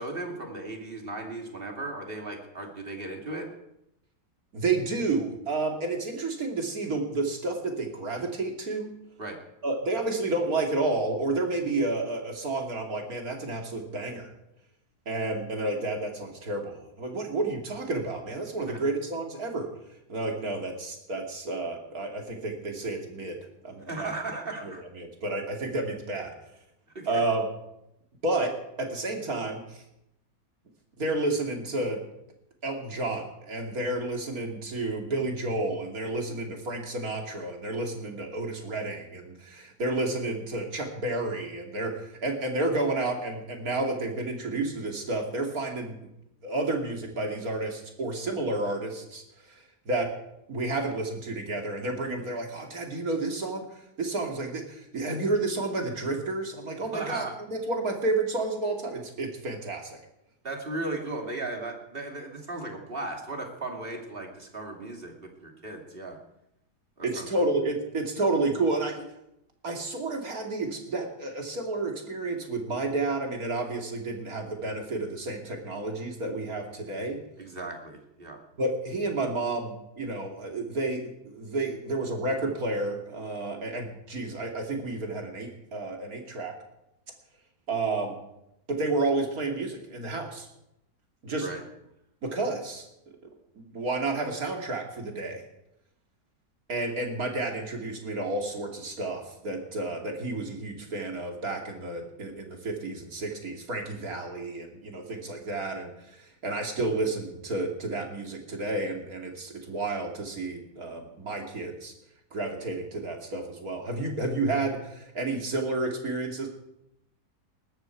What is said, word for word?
show them from the eighties, nineties, whenever? Are they like, are, do they get into it? They do. Um, and it's interesting to see the, the stuff that they gravitate to. Right. Uh, they obviously don't like it all, or there may be a, a, a song that I'm like, man, that's an absolute banger. And, and they're like, Dad, that song's terrible. I'm like, what, what are you talking about, man? That's one of the greatest songs ever. And they're like, no, that's, that's uh, I, I think they, they say it's mid. I'm not sure what that means, but I, I think that means bad. Okay. Um, but at the same time, they're listening to Elton John, and they're listening to Billy Joel, and they're listening to Frank Sinatra, and they're listening to Otis Redding, and they're listening to Chuck Berry, and they're and, and they're going out, and, and now that they've been introduced to this stuff, they're finding other music by these artists or similar artists that we haven't listened to together, and they're bringing, they're like, oh, Dad, do you know this song? This song's like, yeah, have you heard this song by the Drifters? I'm like, oh my God, that's one of my favorite songs of all time. It's it's fantastic. That's really cool. Yeah, that, that, that, that sounds like a blast. What a fun way to like discover music with your kids. Yeah, that's it's totally it, it's totally cool. And I I sort of had the that a similar experience with my dad. I mean, it obviously didn't have the benefit of the same technologies that we have today. Exactly. Yeah. But he and my mom, you know, they they there was a record player, uh, and, and geez, I, I think we even had an eight uh, an eight track. Um, But they were always playing music in the house, just right. because. Why not have a soundtrack for the day? And and my dad introduced me to all sorts of stuff that uh, that he was a huge fan of back in the in, in the fifties and sixties, Frankie Valli and you know things like that. And and I still listen to to that music today, and, and it's it's wild to see uh, my kids gravitating to that stuff as well. Have you have you had any similar experiences?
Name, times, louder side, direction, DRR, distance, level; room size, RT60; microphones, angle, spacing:
voice 1, 0.0-3.5 9.2-9.4 18.7-18.8 23.9-24.8 26.9-27.2 56.9-57.3 60.4-66.2 67.0-67.3 77.4-78.4 91.4-91.6, right 2 dB, 30° right, 2 dB, 2.7 m, -36 dB
voice 2, 4.5-8.9 9.6-14.3 15.1-19.7 20.1-23.4 23.6-24.1 24.6-26.3 27.1-27.5 28.2-28.5 28.8-29.8 31.0-32.0 32.6-46.0 46.4-50.1 50.5-53.6 54.0-59.9 67.0-69.0 69.6-77.2 78.6-86.5 87.7-88.2 88.7-90.5 91.2-91.5 92.2-92.8 93.6-95.4 96.7-111.9 112.3-116.5, right 2 dB, 55° right, 2 dB, 3.0 m, -31 dB
20.0 x 13.5 x 4.6 m, 0.82 s
omnidirectional pair, 1.8 m